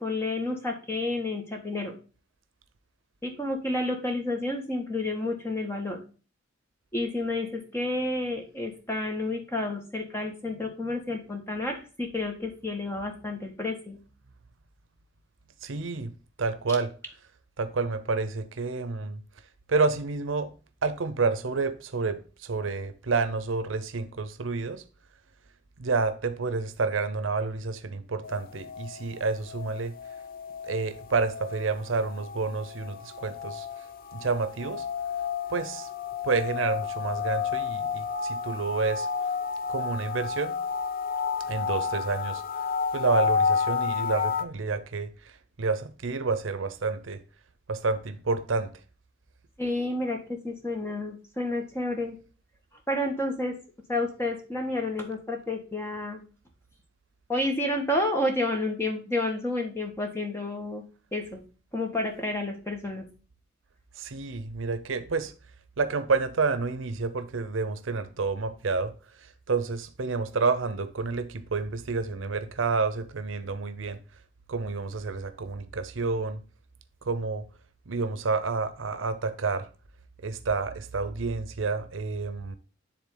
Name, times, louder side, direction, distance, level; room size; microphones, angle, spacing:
voice 1, 0.0-1.9 3.2-6.0 6.9-14.0 49.6-52.1 52.9-53.5 53.9-56.2 57.3-60.8 61.1-61.4 61.7-63.0, left 2 dB, 15° left, 1.5 m, -30 dB
voice 2, 15.6-16.1 16.4-16.9 17.6-19.2 19.7-20.5 20.8-24.8 25.8-30.0 30.6-33.7 34.1-34.9 35.5-35.9 36.2-39.1 39.7-40.6 41.5-42.4 42.9-47.2 47.7-48.7 64.0-65.3 65.8-74.0 74.5-76.4 77.0-77.5 77.9-79.7 80.2-82.5, right 4 dB, 80° right, 0.7 m, -29 dB
sound 1, 28.2-44.4, left 6 dB, 45° left, 0.5 m, -31 dB
10.0 x 3.6 x 3.8 m
head